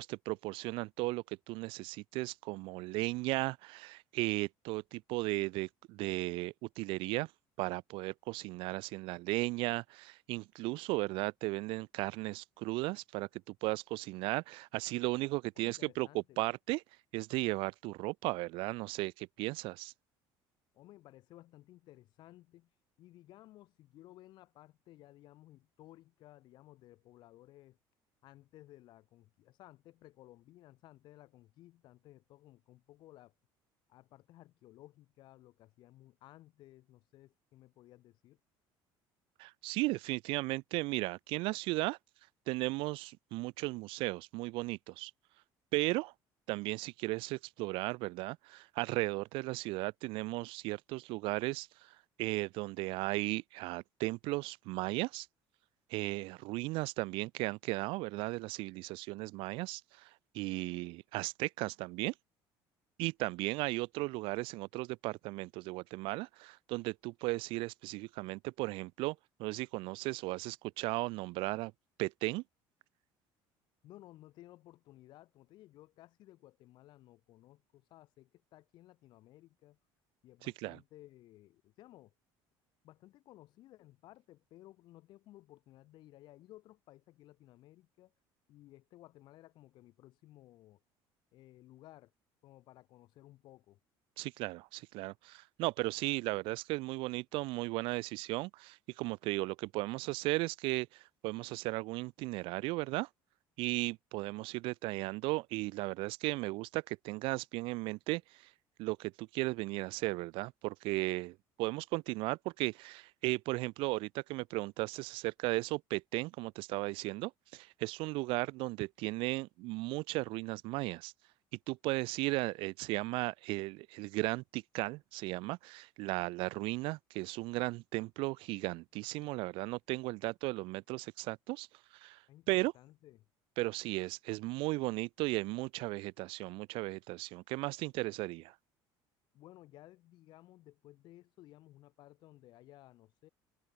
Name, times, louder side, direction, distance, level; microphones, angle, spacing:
voice 1, 0.0-7.3 7.6-16.1 16.4-16.8 17.1-19.9 39.4-42.0 42.5-45.1 45.7-46.1 46.5-51.9 52.2-55.3 55.9-60.1 60.3-62.1 63.0-71.7 72.0-72.4 80.6-80.8 94.2-103.1 103.6-108.4 108.8-121.1 121.7-131.7 131.9-132.2 132.5-132.7 133.6-138.5, right 22 dB, 70° right, 0.8 m, -36 dB
voice 2, 15.6-16.4 20.7-22.7 23.0-27.8 28.2-33.3 33.9-38.4 73.8-79.8 80.2-82.1 82.8-88.1 88.5-90.8 91.3-92.1 92.4-93.8 132.3-133.3 139.3-143.3, left 16 dB, 55° left, 5.0 m, -57 dB
cardioid pair, 165°, 9 cm